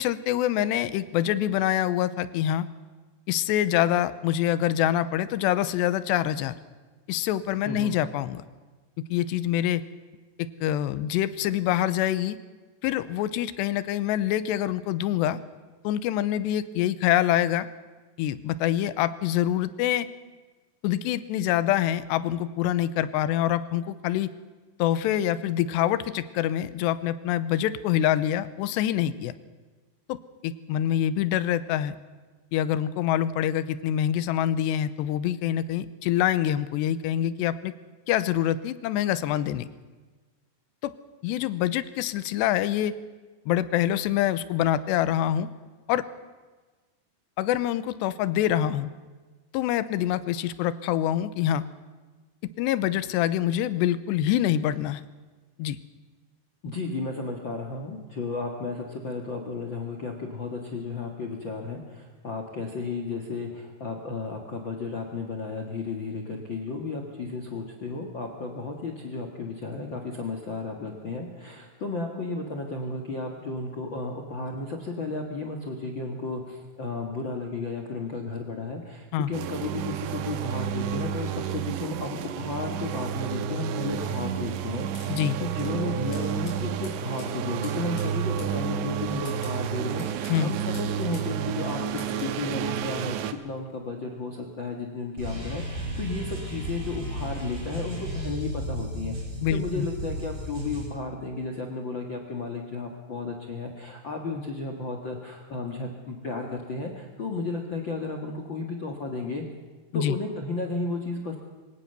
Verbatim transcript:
चलते हुए मैंने एक बजट भी बनाया हुआ था कि हाँ, इससे ज़्यादा मुझे अगर जाना पड़े तो ज़्यादा से ज़्यादा चार हज़ार, इससे ऊपर मैं हुँ, नहीं हुँ। जा पाऊँगा। क्योंकि ये चीज़ मेरे एक अ, जेब से भी बाहर जाएगी, फिर वो चीज़ कहीं न कहीं मैं लेके अगर उनको दूँगा, तो उनके मन में भी एक यही ख़्याल आएगा कि बताइए आपकी ज़रूरतें खुद की इतनी ज़्यादा हैं, आप उनको पूरा नहीं कर पा रहे हैं और आप हमको खाली तोहफ़े या फिर दिखावट के चक्कर में जो आपने अपना बजट को हिला लिया, वो सही नहीं किया। तो एक मन में ये भी डर रहता है कि अगर उनको मालूम पड़ेगा कि इतनी महँगी सामान दिए हैं, तो वो भी कहीं न कहीं चिल्लाएँगे हमको, यही कहेंगे कि आपने क्या ज़रूरत थी इतना महँगा सामान देने की। तो ये जो बजट के सिलसिला है, ये बड़े पहलों से मैं उसको बनाते आ रहा हूँ और अगर मैं उनको तोहफ़ा दे रहा हूँ, तो मैं अपने दिमाग में इस चीज़ को रखा हुआ हूँ कि हाँ, इतने बजट से आगे मुझे बिल्कुल ही नहीं बढ़ना है। जी। जी, जी, मैं समझ पा रहा हूँ। जो आप मैं सबसे पहले तो आप बोलना चाहूँगा कि आपके बहुत अच्छे जो हैं आपके विचार हैं। आप कैसे ही जैसे आप अ, आपका बजट आपने बनाया धीरे-धीरे करके, जो भी आप चीज़ें सोचते हो, आपका बहुत ही अच्छे जो आपके विचार हैं, काफ़ी समझदार आप लगते हैं। तो मैं आपको ये बताना चाहूँगा कि आप जो उनको अ, उपहार में सबसे पहले आप ये मत सोचिए कि उनको अ, बुरा लगेगा या फिर उनका घर बड़ा है। हाँ, क्योंकि हम कभी भी किसी को भी उपहार देते हैं ना, तो सबसे पीछे हम उपहार के बाद में देखते हैं, हम दिल भाव देखते हैं। जी। तो जिन्होंने दिया है, हम किस भाव से दें, क्योंकि हम सभी को पता है कि हम जो उन्हें उपहार दे रहे हैं, हुँ, हम समझते हैं कि उनकी आर्थिक स्थिति है, वो क्या है, कितना उनका बजट हो सकता है, जितनी उनकी आमदन है। तो ये सब चीज़ें जो उपहार लेता है, उनको पहले ही पता होती हैं। तो मुझे बिल्कुल। लगता है कि आप जो भी उपहार देंगे, जैसे आपने बोला कि आपके मालिक जो हैं आपको बहुत अच्छे हैं, आप भी उनसे जो है बहुत अ, जो है प्यार करते हैं। तो मुझे लगता है कि अगर आप उनको कोई भी तोहफ़ा देंगे, तो जी। उन्हें कहीं न कहीं वो चीज़ पस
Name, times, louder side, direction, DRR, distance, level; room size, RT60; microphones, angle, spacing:
voice 1, 0.0-2.7 3.3-6.6 7.1-8.4 9.1-9.8 10.4-12.4 12.8-15.4 15.8-17.7 18.2-20.1 20.8-24.3 24.8-29.3 30.1-30.2 30.4-32.0 32.5-37.7 38.1-39.7 40.8-40.9 41.2-42.9 43.5-45.5 45.9-46.0 47.4-48.9 49.5-51.7 52.6-55.0 55.6-55.8 79.1-79.3 85.1-85.4 90.3-90.5 99.4-99.9 109.9-110.2, left 11 dB, 80° left, 15 dB, 2.9 m, -25 dB
voice 2, 7.6-8.0 56.6-93.1 93.4-99.1 99.5-109.4 109.9-111.3, left 3 dB, 60° left, 3 dB, 1.2 m, -33 dB
sound 1, 79.3-93.3, right 8 dB, 90° right, 3.3 m, -31 dB
sound 2, 84.9-91.3 91.6-92.4, left 3 dB, 35° left, 5.5 m, -50 dB
sound 3, 95.2-100.9, equal, 70° right, 7.0 m, -34 dB
23.5 x 17.5 x 6.8 m, 1.3 s
omnidirectional pair, 5.0 m